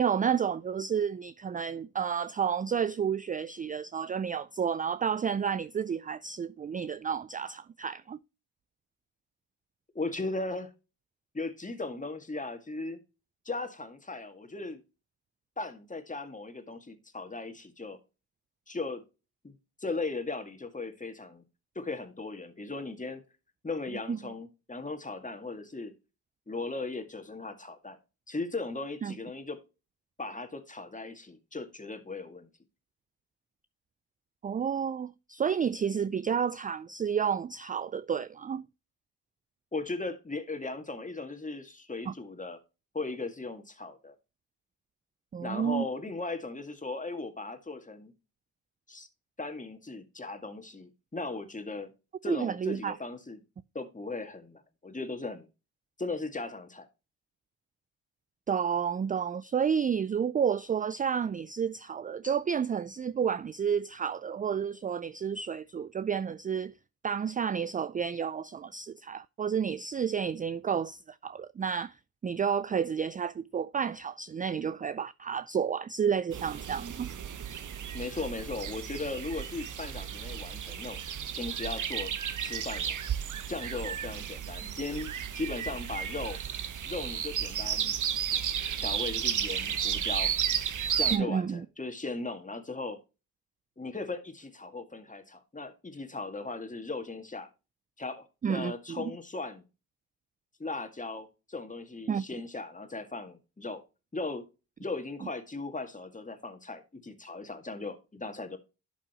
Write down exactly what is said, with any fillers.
有那种就是你可能呃从最初学习的时候就你有做，然后到现在你自己还吃不腻的那种家常菜吗？我觉得有几种东西啊，其实家常菜啊，我觉得蛋再加某一个东西炒在一起就，就这类的料理就会非常就可以很多元。比如说你今天弄个洋葱，嗯、洋葱炒蛋，或者是罗勒叶九层塔炒蛋，其实这种东西几个东西就把它都炒在一起，就绝对不会有问题。哦，所以你其实比较常是用炒的，对吗？我觉得有两种，一种就是水煮的，哦、或一个是用炒的。嗯、然后另外一种就是说，哎，我把它做成三明治加东西，那我觉得这种这几个方式都不会很难，我觉得都是很真的是家常菜。懂懂，所以如果说像你是炒的，就变成是不管你是炒的，或者是说你是水煮，就变成是当下你手边有什么食材，或是你事先已经构思好了，那你就可以直接下去做，半小时内你就可以把它做完，是类似像这样吗？没错没错，我觉得如果是半小时内完成那种，真的是要做吃饭的，这样就非常简单。今天基本上把肉肉你就简单调味，就是盐胡椒，这样就完成，嗯、就是先弄，然后之后你可以分一起炒或分开炒。那一起炒的话，就是肉先下，调呃葱蒜辣椒这种东西先下，然后再放肉，肉肉已经快几乎快熟了之后再放菜，一起炒一炒，这样就一道菜就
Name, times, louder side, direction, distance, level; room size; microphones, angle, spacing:
voice 1, 0.0-8.2 24.1-24.2 29.0-29.1 34.4-38.7 42.1-42.2 45.3-45.9 52.3-53.0 58.5-66.7 67.0-71.9 72.2-77.1 91.1-91.7 98.4-99.1 102.1-102.3, right 7 dB, 20° right, 0.4 m, -31 dB
voice 2, 10.0-10.7 11.3-13.0 13.5-14.8 15.6-18.0 18.7-19.0 19.4-19.5 19.8-21.4 21.8-23.2 23.6-25.9 26.5-28.0 28.3-29.6 30.2-32.5 39.7-42.6 42.9-44.1 45.4-48.1 48.9-49.1 49.4-51.9 52.2-53.4 53.7-55.5 56.0-56.9 77.9-81.0 81.3-82.1 82.4-83.0 83.5-86.4 86.9-88.0 88.8-90.3 91.0-93.0 93.8-97.5 98.0-99.6 100.6-103.8 104.1-104.4 104.8-108.6, left 3 dB, 20° left, 2.0 m, -37 dB
sound 1, 76.3-91.2, right 8 dB, 50° right, 1.1 m, -33 dB
11.5 x 6.1 x 3.0 m
supercardioid pair, 50°, 39 cm